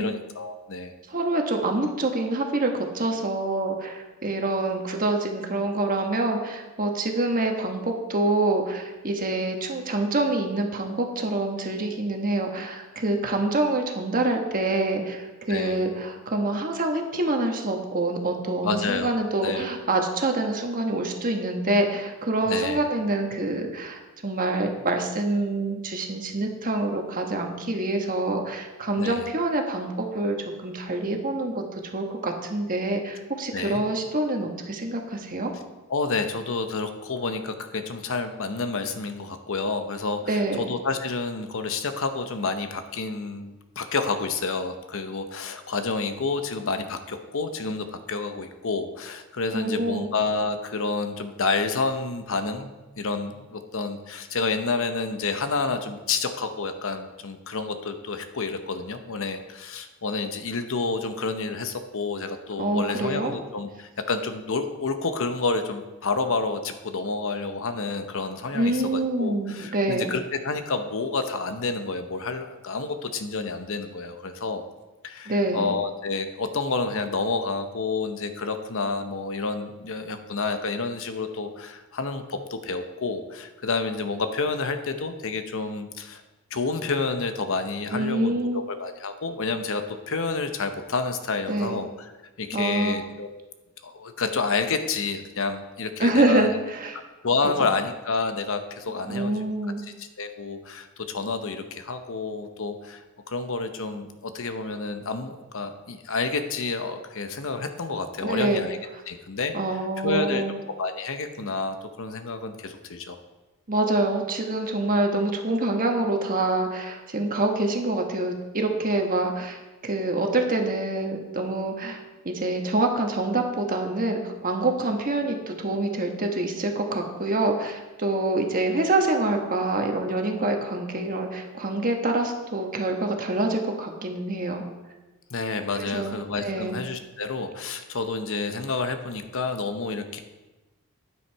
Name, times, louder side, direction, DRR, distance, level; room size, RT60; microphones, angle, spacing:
voice 1, 0.0-0.9 15.5-15.9 18.6-19.7 22.5-22.8 29.0-29.2 33.5-33.8 35.9-52.7 53.0-74.6 75.0-86.2 86.5-92.1 92.4-93.3 93.8-96.5 97.2-99.4 100.0-103.0 103.3-108.8 109.1-109.5 110.0-110.4 110.8-113.2 135.3-140.2, left 4 dB, 65° left, 8 dB, 0.8 m, -29 dB
voice 2, 1.1-35.5 40.3-40.6 49.5-50.1 62.6-63.3 68.5-70.1 75.3-75.7 87.9-88.6 91.5-91.8 92.5-92.9 96.0-97.0 97.4-97.5 99.1-99.8 108.2-108.6 109.5-110.5 113.7-134.6 135.7-136.8, right 2 dB, 40° right, 3 dB, 1.3 m, -26 dB
9.6 x 9.2 x 4.6 m, 1.1 s
head